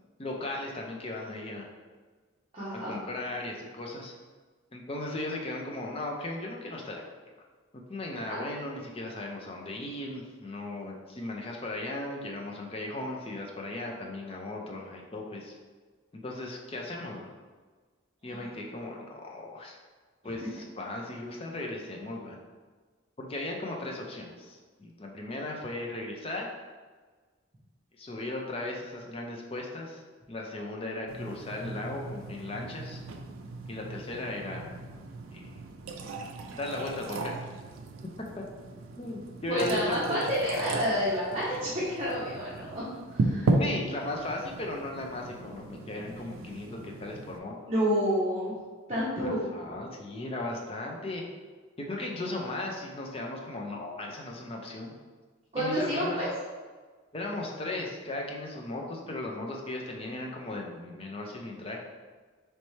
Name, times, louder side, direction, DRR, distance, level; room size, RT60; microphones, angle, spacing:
voice 1, 0.2-1.6 2.7-4.1 4.7-7.0 7.9-15.5 16.1-17.3 18.2-19.8 20.2-22.4 23.2-26.5 28.0-30.0 30.3-33.0 33.7-34.8 35.3-35.5 36.5-37.4 38.4-38.5 39.0-40.2 43.6-47.5 49.2-51.2 51.8-54.9 55.6-56.3 57.1-61.8, left 2 dB, 30° left, 0 dB, 0.5 m, -37 dB
voice 2, 2.5-2.9 8.3-8.4 18.3-18.5 39.5-42.8 43.1-43.6 47.7-48.5 48.9-49.5 52.3-52.4 55.5-56.3, equal, 30° right, -9 dB, 0.8 m, -29 dB
sound 1, 31.1-47.4, right 2 dB, 90° right, 0.4 m, -36 dB
4.1 x 3.2 x 3.1 m, 1.4 s
head